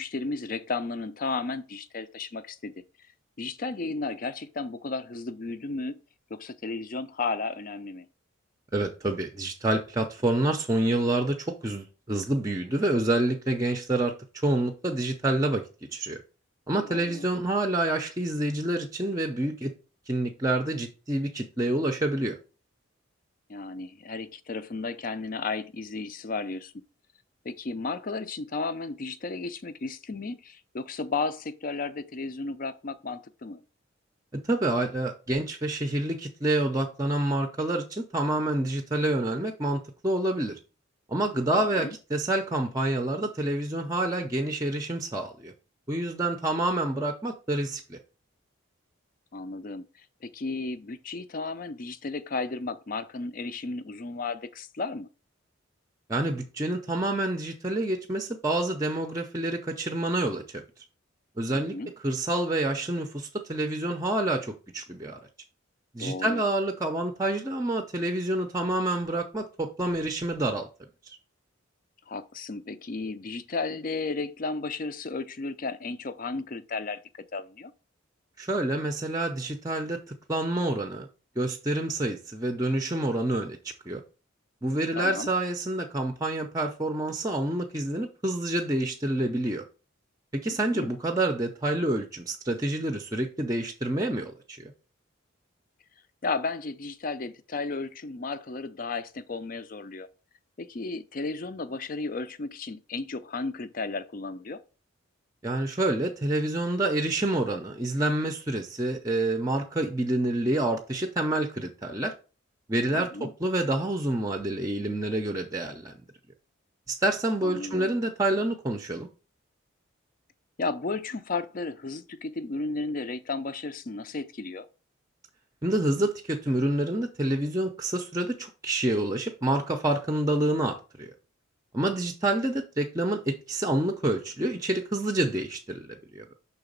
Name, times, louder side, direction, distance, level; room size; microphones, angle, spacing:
voice 1, 0.0-2.7 3.4-6.0 6.3-8.1 16.8-17.2 23.5-26.7 27.4-33.6 41.5-42.0 49.3-49.8 50.2-55.1 61.5-61.9 66.0-66.4 72.1-77.7 85.0-85.3 90.5-90.9 96.2-100.1 100.6-104.6 112.9-113.3 117.4-117.9 120.6-124.7, left 3 dB, 40° left, 0.5 m, -34 dB
voice 2, 8.7-15.6 15.9-16.2 16.7-19.7 20.1-22.4 34.3-40.6 41.1-45.5 45.9-48.0 56.1-60.6 61.4-61.8 62.0-65.2 65.9-70.7 71.1-71.2 78.4-80.0 80.3-81.1 81.4-83.6 83.9-84.0 84.6-89.6 90.3-94.7 105.4-112.1 112.7-115.9 116.9-119.1 125.6-131.1 131.7-136.3, right 1 dB, 15° right, 0.6 m, -28 dB
5.8 x 3.9 x 5.2 m
head